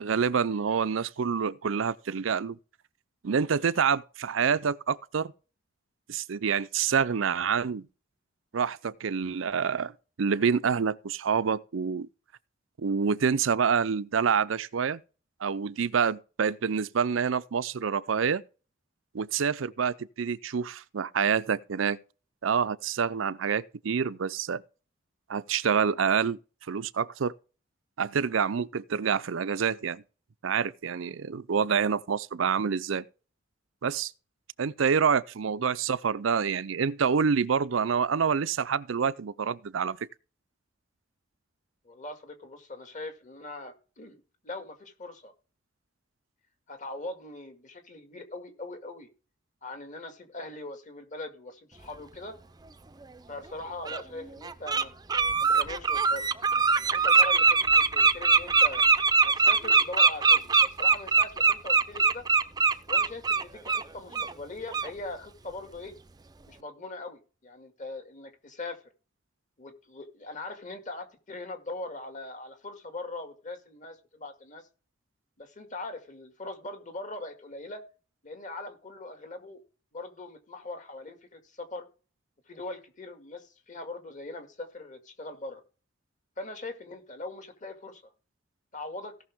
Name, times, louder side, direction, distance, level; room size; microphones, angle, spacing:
voice 1, 0.0-2.6 3.2-5.3 6.1-7.9 8.5-9.9 10.2-12.1 12.8-15.0 15.4-18.4 19.1-22.0 22.4-24.6 25.3-26.4 26.7-27.3 28.0-30.0 30.4-33.0 33.8-34.1 34.6-40.0, right 6 dB, 80° right, 0.5 m, -27 dB
voice 2, 41.8-44.2 44.4-45.3 46.7-49.1 49.6-52.4 53.3-56.2 56.8-58.8 59.2-62.2 62.9-65.9 66.5-68.8 69.6-74.7 75.4-77.8 78.2-79.6 79.9-81.9 82.5-85.6 86.4-88.0 88.7-89.1, left 2 dB, 40° left, 2.1 m, -41 dB
Bird, 53.0-53.1 53.9-54.0 54.4-54.8 55.1-63.8 64.1-64.3 64.7-64.9, right 4 dB, 20° right, 0.5 m, -22 dB
17.0 x 6.1 x 3.6 m
head